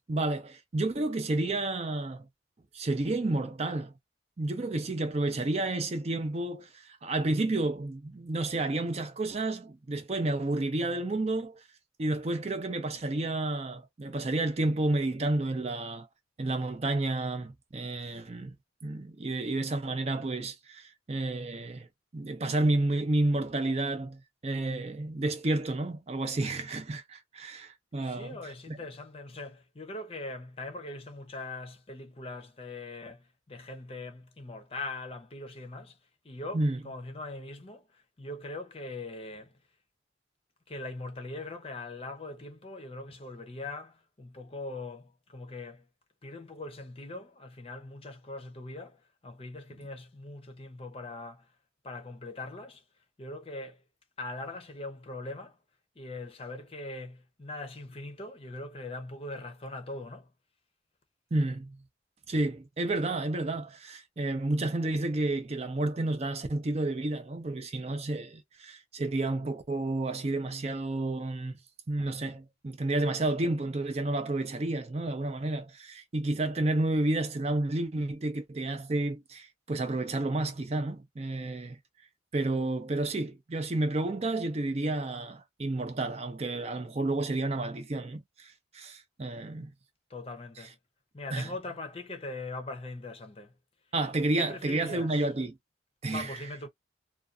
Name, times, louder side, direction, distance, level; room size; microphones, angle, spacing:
voice 1, 0.1-2.3 2.7-3.9 4.4-11.6 12.0-16.1 16.4-18.5 18.8-21.9 22.1-28.8 36.5-36.8 61.3-61.8 62.3-71.6 71.9-81.8 82.3-89.7 91.3-91.5 93.9-95.6 96.0-96.4, right 2 dB, 35° right, 0.5 m, -31 dB
voice 2, 28.0-36.0 36.2-39.6 40.7-45.8 46.2-51.5 51.8-52.8 53.2-53.8 54.2-55.6 56.0-60.3 90.1-90.8 91.1-93.5 94.4-95.3 96.1-96.7, left 2 dB, 30° left, 0.6 m, -41 dB
2.5 x 2.3 x 2.4 m
head